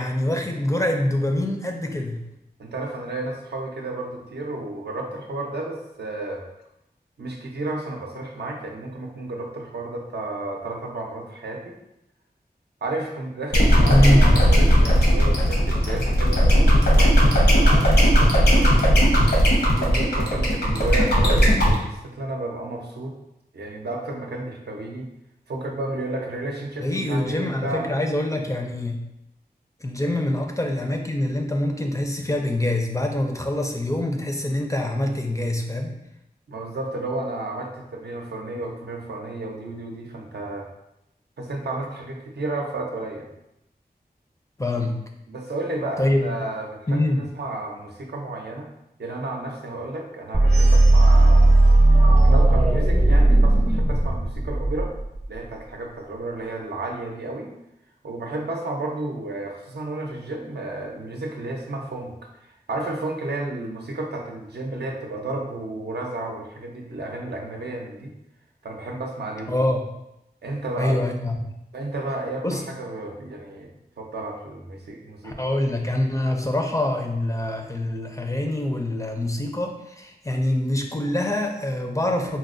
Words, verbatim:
يعني واخد جرعه دوبامين قد كده. انت عارف انا ليا ناس صحابي كده برضو كتير، وجربت الحوار ده، بس آه، مش كتير عشان ابقى صريح معاك، يعني ممكن اكون جربت الحوار ده بتاع تلات اربع مرات في حياتي. عارف كنت داخل حسيت ان انا ببقى مبسوط، يعني ده اكتر مكان بيحتويني. فكك بقى بيقول لك ريليشن شيبس حقيقي بتاع الجيم على فكره بتاع عايز اقول لك يعني الجيم من اكتر الاماكن اللي انت ممكن تحس فيها بانجاز، بعد ما بتخلص اليوم بتحس ان انت عملت انجاز، فاهم؟ ما بالظبط، اللي هو انا عملت التمرين الفلانيه والتمرين الفلانيه ودي ودي ودي، فانت بس انت عملت حاجات كتيره في وقت قليل. فاهمك. بس قول لي بقى، انت طيب. بتحب امم تسمع موسيقى معينه؟ يعني انا عن نفسي هقول لك، انا بحب اسمع لو كميوزك، يعني بس بحب اسمع موسيقى الاوبرا، اللي هي بتاعت الحاجات بتاعت الاوبرا اللي هي العاليه دي قوي. وبحب اسمع برضو آه، خصوصا وانا في الجيم، آه، الميوزك اللي هي اسمها فونك. عارف الفونك اللي هي الموسيقى بتاعت الجيم اللي هي بتبقى ضرب ورزع والحاجات دي، الاغاني الاجنبيه من دي. فانا بحب اسمع دي برضو. اه. انت ايوه بقى ايوه. انت بقى ايه اكتر بص، حاجه يعني تفضلها في الموسيقى الموسيقى هقول لك انا بصراحه ال- الاغاني والموسيقى يعني مش كلها آه، بعرف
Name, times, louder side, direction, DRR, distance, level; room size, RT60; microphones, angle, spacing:
voice 1, 0.0-2.2 13.8-14.4 26.8-29.0 29.8-36.0 44.6-45.0 46.0-46.3 46.9-47.2 69.5-69.9 70.8-71.4 72.4-72.6 75.2-82.4, left 1 dB, 20° left, 2 dB, 0.4 m, -24 dB
voice 2, 2.6-6.5 7.2-11.8 12.8-19.1 19.7-23.1 23.5-25.1 25.5-27.9 30.0-30.1 36.5-40.7 41.4-43.3 45.3-48.7 49.0-51.5 52.2-54.9 55.3-57.5 58.0-62.1 62.4-68.1 68.6-69.5 70.4-71.1 71.7-73.7 74.0-75.4, right 2 dB, 85° right, 0 dB, 0.5 m, -32 dB
sound 1, 13.5-21.8, equal, 75° left, 0.8 m, -17 dB
sound 2, 50.3-55.2, right 2 dB, 45° right, 0.7 m, -16 dB
4.0 x 2.1 x 2.5 m, 0.85 s
wide cardioid pair, 70°, 17 cm